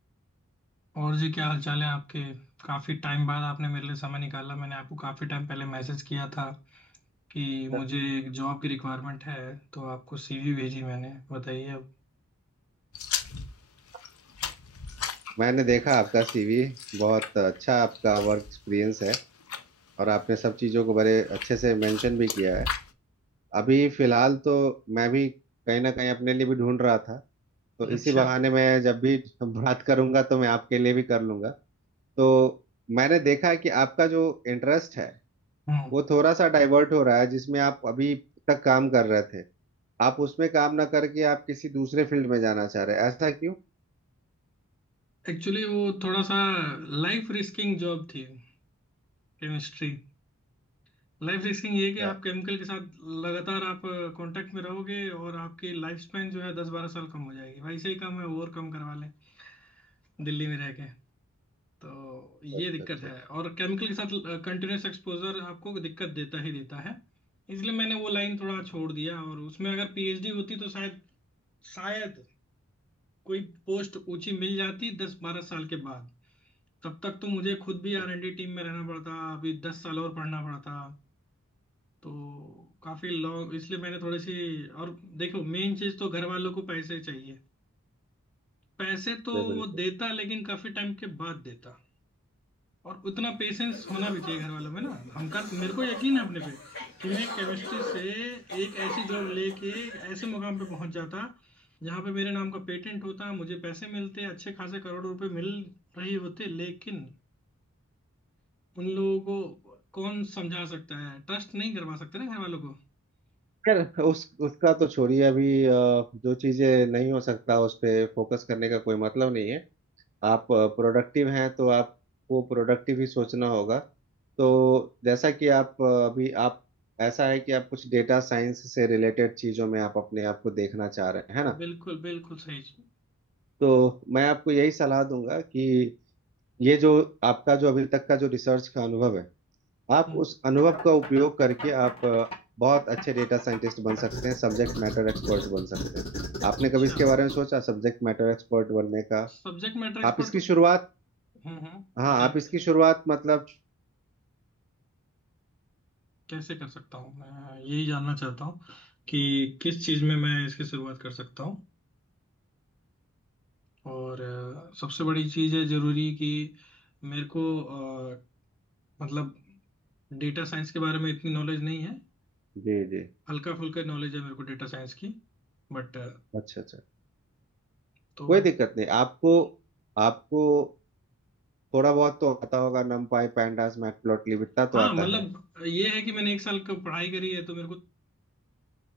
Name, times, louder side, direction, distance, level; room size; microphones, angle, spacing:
voice 1, 0.9-6.9 7.3-11.8 27.8-28.3 35.7-36.0 45.2-48.4 49.4-50.0 51.2-59.1 59.4-59.6 60.2-60.9 61.8-67.0 67.5-71.0 71.6-72.2 73.3-76.1 76.8-80.9 82.0-87.4 88.8-91.8 92.8-101.3 101.8-107.1 108.7-112.8 131.5-132.7 140.1-140.2 146.8-147.0 149.3-150.4 151.4-152.4 156.3-161.6 163.8-168.2 169.0-169.3 170.1-172.0 173.3-175.2 175.7-176.2 178.2-178.5 184.7-187.8, equal, 5° left, 1.0 m, -33 dB
sound 1, 12.9-19.6 20.0-20.5 21.1-22.9, left 7 dB, 75° left, 0.7 m, -36 dB
voice 2, 15.4-19.2 20.0-22.7 23.5-25.3 25.7-27.2 27.8-31.5 32.2-32.5 32.9-35.1 35.9-38.2 38.5-39.4 40.0-43.5 52.0-52.1 62.5-62.6 89.3-89.6 113.6-119.6 120.2-121.9 122.3-123.8 124.4-126.5 127.0-131.5 133.6-135.9 136.6-139.2 139.9-142.3 142.6-146.0 146.4-149.3 150.0-150.8 152.0-153.4 172.6-173.1 176.3-176.4 178.3-179.5 180.0-180.7 181.7-185.1, right 4 dB, 30° right, 0.3 m, -24 dB
sound 2, 93.3-93.4 93.7-100.8, left 2 dB, 50° left, 2.5 m, -39 dB
sound 3, 140.6-142.3 142.7-147.4, equal, 25° left, 1.6 m, -33 dB
6.9 x 3.8 x 6.4 m
head